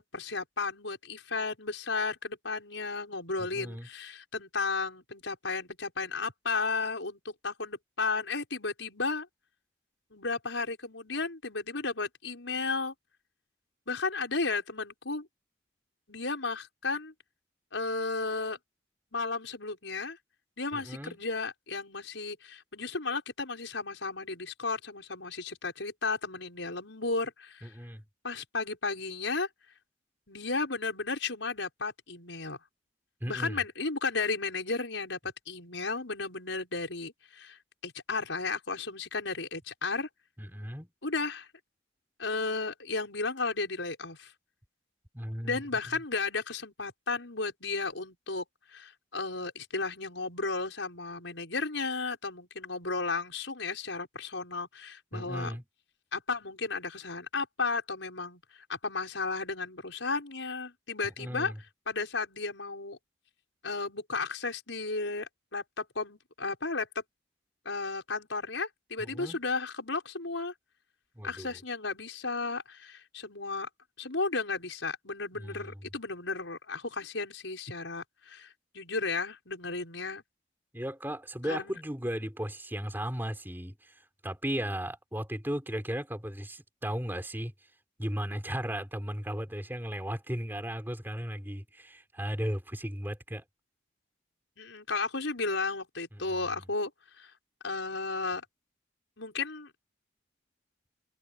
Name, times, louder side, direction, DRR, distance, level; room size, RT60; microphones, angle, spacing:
voice 1, 0.0-9.3 10.1-12.9 13.9-15.3 16.1-17.1 17.7-18.6 19.1-20.2 20.6-27.7 28.2-29.5 30.3-32.6 33.3-40.1 41.0-41.5 42.2-44.3 45.4-55.6 56.1-61.5 61.9-63.0 63.6-67.0 67.6-70.5 71.2-73.7 74.0-80.2 81.4-81.7 94.6-96.9 97.2-97.3 97.6-98.5 99.2-99.7, left 3 dB, 85° left, 5.9 m, -34 dB
voice 2, 3.4-3.9 20.7-21.1 27.6-28.0 33.2-33.6 40.4-40.9 45.1-45.6 55.1-55.6 61.2-61.6 69.0-69.4 71.1-71.6 75.3-75.8 80.7-87.5 88.0-93.4 96.1-96.6, equal, 10° right, 5.1 m, -36 dB
open air
head